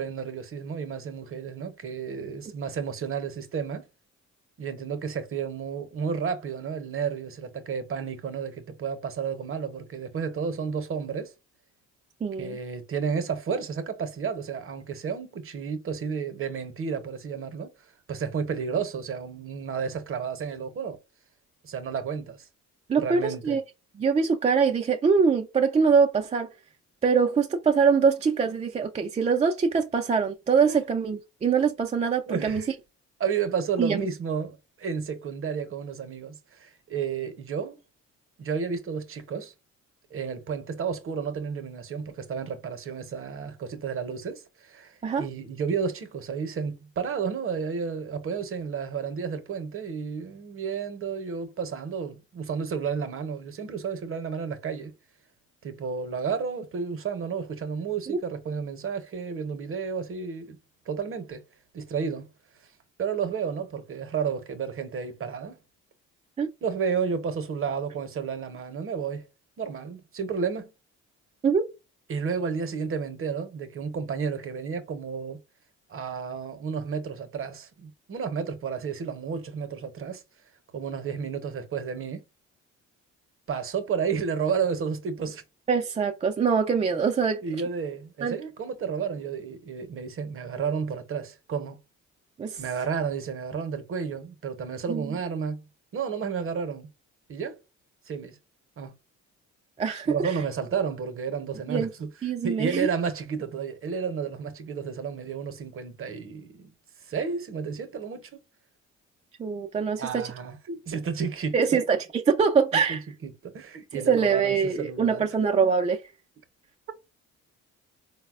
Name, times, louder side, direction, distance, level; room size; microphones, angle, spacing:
voice 1, 0.0-3.9 4.6-11.3 12.4-17.7 18.1-21.0 21.6-22.5 23.0-23.6 30.6-30.8 32.3-32.7 33.2-37.8 38.4-39.5 40.1-54.9 55.6-60.6 60.9-61.4 61.7-62.3 63.0-65.6 66.6-69.3 69.6-70.7 72.1-75.4 75.9-80.2 80.7-82.2 83.5-85.4 87.4-91.8 92.6-95.6 95.9-96.9 97.3-97.6 98.1-98.4 98.8-98.9 100.1-102.1 102.4-106.7 107.0-108.4 110.0-111.8 112.9-115.3, right 6 dB, 45° right, 0.7 m, -32 dB
voice 2, 12.2-12.6 22.9-23.6 24.0-26.5 27.0-32.6 33.8-34.1 45.0-45.2 58.1-58.2 66.4-66.5 71.4-71.6 85.7-87.4 88.2-88.4 92.4-92.6 94.9-95.1 99.8-100.4 101.7-101.9 102.2-102.9 109.4-110.3 111.5-113.0 113.9-116.0, right 5 dB, 25° right, 0.3 m, -23 dB
3.9 x 2.1 x 2.3 m
cardioid pair, 90°, 30 cm